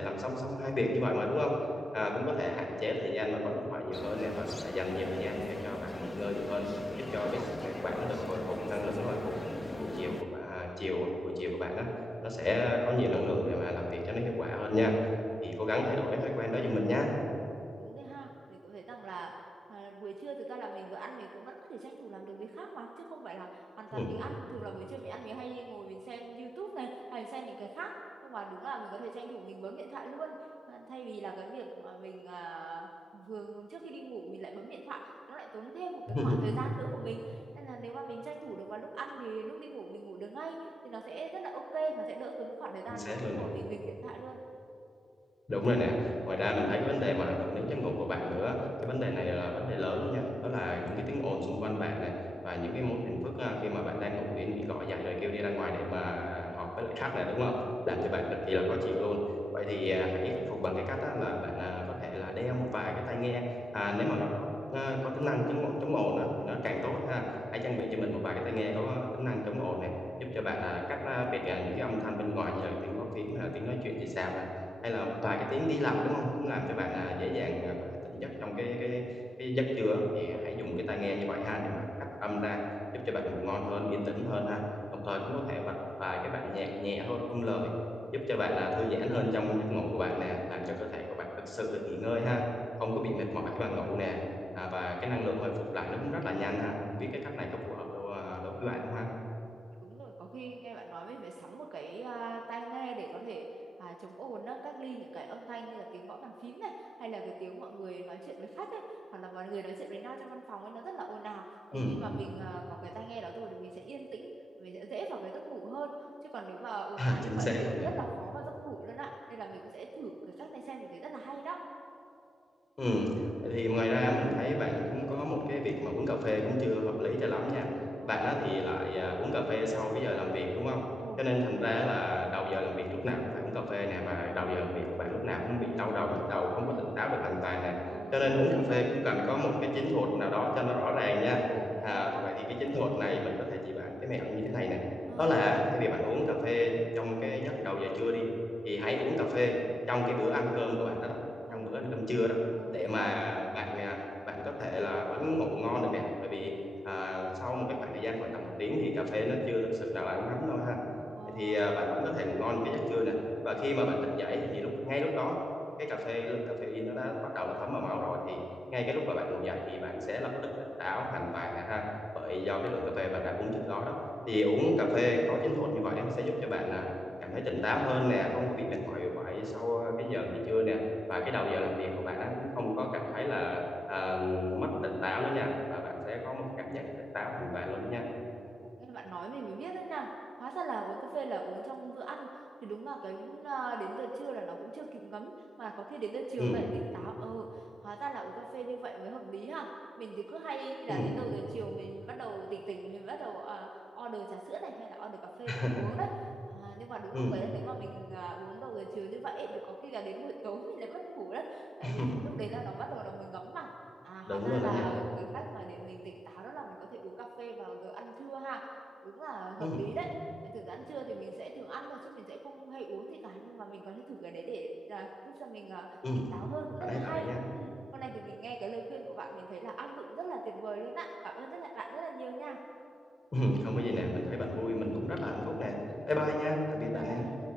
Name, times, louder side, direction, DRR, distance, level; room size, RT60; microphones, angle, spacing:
voice 1, 0.0-1.5 1.9-6.7 7.1-9.3 9.7-11.9 12.2-15.0 15.4-17.1 23.9-24.2 36.1-36.4 43.1-43.4 45.5-52.2 52.4-59.3 59.5-63.5 63.7-69.9 70.3-74.4 74.8-79.0 79.4-82.6 82.9-84.6 84.9-87.7 88.1-92.4 92.8-94.2 94.5-99.1 111.7-112.0 117.0-117.9 122.8-127.7 128.0-130.8 131.2-137.8 138.1-141.5 141.8-144.8 145.2-148.2 148.6-149.6 149.9-151.2 151.5-152.4 152.7-156.5 156.8-160.8 161.2-163.2 163.4-165.4 165.8-168.4 168.7-170.3 170.6-171.8 172.1-174.0 174.3-176.9 177.2-180.8 181.1-183.6 183.9-186.8 187.1-188.0 196.4-196.6 200.9-201.1 205.5-205.9 207.1-207.3 211.8-212.4 214.3-214.8 219.6-219.8 226.0-226.2 226.8-227.4 233.3-235.8 236.1-237.3, left 1 dB, 40° left, 2 dB, 5.8 m, -32 dB
sound 1, 3.9-10.2, left 2 dB, 25° left, 1.6 m, -40 dB
voice 2, 17.8-19.3 19.7-27.9 28.2-44.4 99.8-114.3 114.6-121.6 128.0-128.2 128.5-128.6 131.0-131.2 134.4-134.5 136.6-136.9 137.9-138.9 141.5-142.2 145.1-145.4 151.5-151.7 152.5-153.1 156.4-156.5 161.1-161.6 188.8-190.1 190.4-199.7 200.0-213.7 214.0-218.6 219.0-220.1 220.4-226.0 226.3-227.3 227.5-232.6 236.9-237.4, right 4 dB, 80° right, 1 dB, 1.7 m, -41 dB
20.5 x 17.0 x 8.3 m, 2.7 s
cardioid pair, 60°, 0 cm